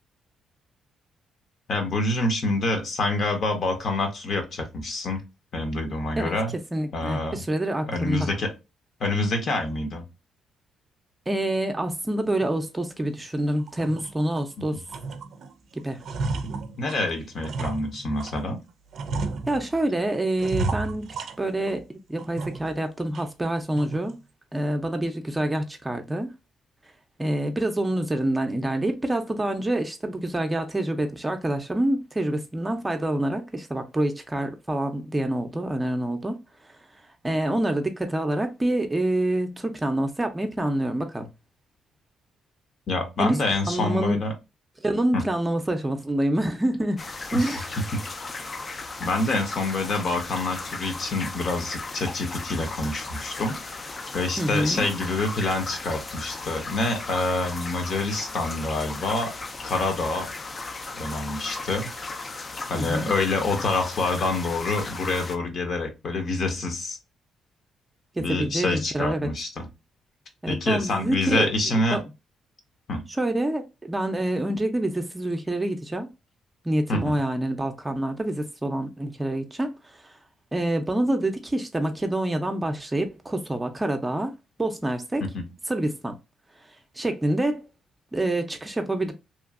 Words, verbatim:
Yani Burcu'cum şimdi sen galiba Balkanlar turu yapacakmışsın benim duyduğuma Evet, göre. Ee, kesinlikle. Bir süredir aklımda. önümüzdeki önümüzdeki ay mıydı? Ee, aslında böyle Ağustos gibi düşündüm. Temmuz sonu Ağustos gibi. Nereye gitmeyi planlıyorsun mesela? Ya şöyle, e, ben küçük böyle yapay zeka ile yaptığım hasbihal sonucu e, bana bir güzergah çıkardı. E, biraz onun üzerinden ilerleyip biraz da daha önce işte bu güzergahı tecrübe etmiş arkadaşlarımın tecrübesinden faydalanarak işte bak burayı çıkar falan diyen oldu, öneren oldu. E, onları da dikkate alarak bir e, tur planlaması yapmayı planlıyorum bakalım. Ya ben de Henüz en son planlamanın, böyle planın Hı. planlaması aşamasındayım. ben de en son böyle Balkanlar turu için birazcık ChatGPT ile konuşmuştum. Ve Hı işte hı. şey gibi bir plan çıkartmıştı. Ne e, Macaristan galiba Karadağ önermişti. Hı Hani hı. öyle o taraflardan doğru buraya doğru gelerek böyle vizesiz bir Gezebileceği şey ülkeler, evet. çıkartmıştı. Evet, Peki ben sen vize bizimki işini ba- hı, şöyle, ben e, öncelikle vizesiz ülkelere gideceğim. hı, Niyetim o, hı, yani hani Balkanlarda vizesiz olan ülkelere gideceğim. E, bana da dedi ki işte Makedonya'dan başlayıp Kosova, Karadağ, Bosna hı, Hersek, hı. Sırbistan şeklinde e, çıkış yapabilirim.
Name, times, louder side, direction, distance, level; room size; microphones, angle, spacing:
voice 1, 1.7-5.2 5.5-6.5 6.9-7.4 7.9-8.5 9.0-10.0 16.4-16.5 16.8-18.6 42.9-44.3 45.1-45.3 47.3-47.6 47.9-48.0 49.0-53.9 54.1-59.3 59.6-60.3 60.9-61.9 62.7-67.0 68.2-69.7 70.5-72.0 72.9-73.0 76.9-77.2 85.2-85.4, left 2 dB, 55° left, 0.9 m, -27 dB
voice 2, 6.7-8.3 11.3-14.8 15.7-16.0 19.5-21.1 21.4-24.2 24.5-26.3 27.2-36.4 37.2-41.3 43.2-43.4 43.7-44.2 44.8-47.0 47.3-47.7 54.4-54.9 62.7-63.1 68.1-69.3 70.4-72.0 73.2-76.1 76.6-80.2 80.5-84.3 84.6-85.3 85.7-86.2 86.9-87.6 88.1-89.1, right 1 dB, 15° right, 0.5 m, -26 dB
sound 1, 12.4-12.6 13.0-13.2 13.6-14.5 14.9-15.5 15.8-18.4 18.9-19.9 20.4-21.8 22.2-22.8 23.1-23.2 23.8-24.1, right 3 dB, 65° right, 0.4 m, -33 dB
sound 2, 47.0-65.4, left 3 dB, 35° left, 0.4 m, -36 dB
2.9 x 2.5 x 2.4 m
cardioid pair, 90°, 0 cm